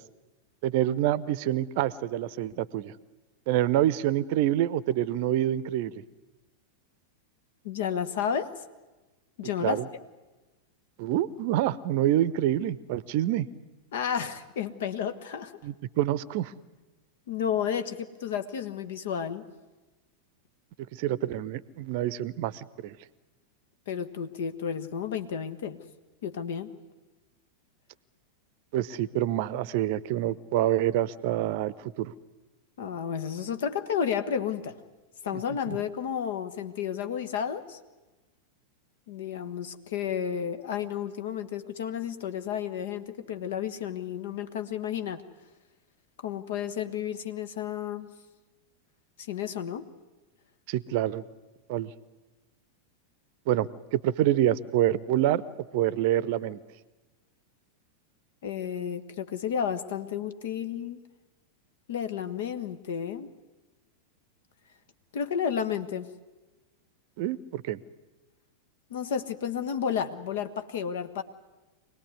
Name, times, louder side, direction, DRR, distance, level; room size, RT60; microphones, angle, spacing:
voice 1, 0.6-2.9 3.5-6.0 9.6-9.8 11.0-13.5 15.6-16.5 20.9-23.0 28.7-32.1 35.3-35.4 35.7-35.8 50.7-51.2 51.7-51.9 53.5-55.4 55.7-56.6 67.2-67.8, right 13 dB, 50° right, 19 dB, 0.7 m, -27 dB
voice 2, 7.6-8.5 9.4-9.8 13.9-15.5 17.3-19.5 23.9-25.8 26.2-26.7 32.8-34.8 35.2-37.8 39.1-45.2 46.2-48.1 49.2-49.8 58.4-61.0 61.9-63.3 65.1-66.1 68.9-71.2, left 8 dB, 55° left, 10 dB, 1.4 m, -32 dB
24.5 x 18.5 x 9.6 m, 1.2 s
figure-of-eight pair, 90°, 0 cm